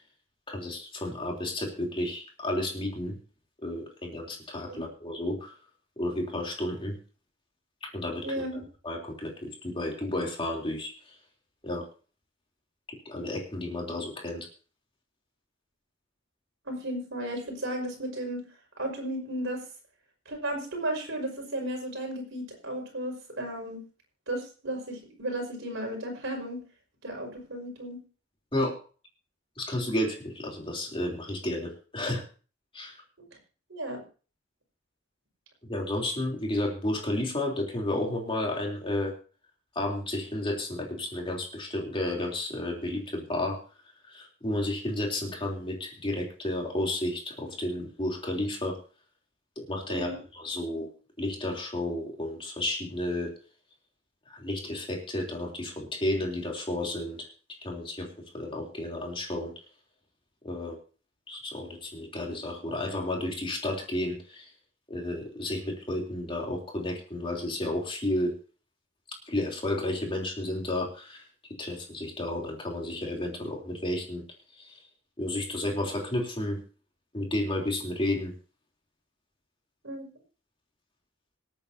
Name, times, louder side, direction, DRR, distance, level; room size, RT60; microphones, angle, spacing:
voice 1, 0.5-3.1 3.6-5.5 6.0-6.9 7.8-8.2 8.8-11.1 11.6-11.8 13.0-14.5 28.5-28.8 29.6-32.2 32.7-33.0 35.6-39.1 39.7-43.6 44.0-48.8 49.5-50.9 51.2-53.3 54.3-57.3 57.6-58.1 58.3-59.5 60.4-60.8 61.3-64.5 64.9-68.3 69.3-71.2 71.6-74.2 74.6-74.7 75.2-76.6 77.1-78.3, left 1 dB, 25° left, 0 dB, 3.5 m, -32 dB
voice 2, 8.2-8.6 16.7-18.4 18.8-19.6 20.3-23.8 24.3-26.6 27.0-28.0 33.7-34.0 49.9-50.2 79.8-80.1, right 1 dB, 65° right, 2 dB, 5.4 m, -34 dB
26.0 x 8.8 x 2.8 m, 0.37 s
head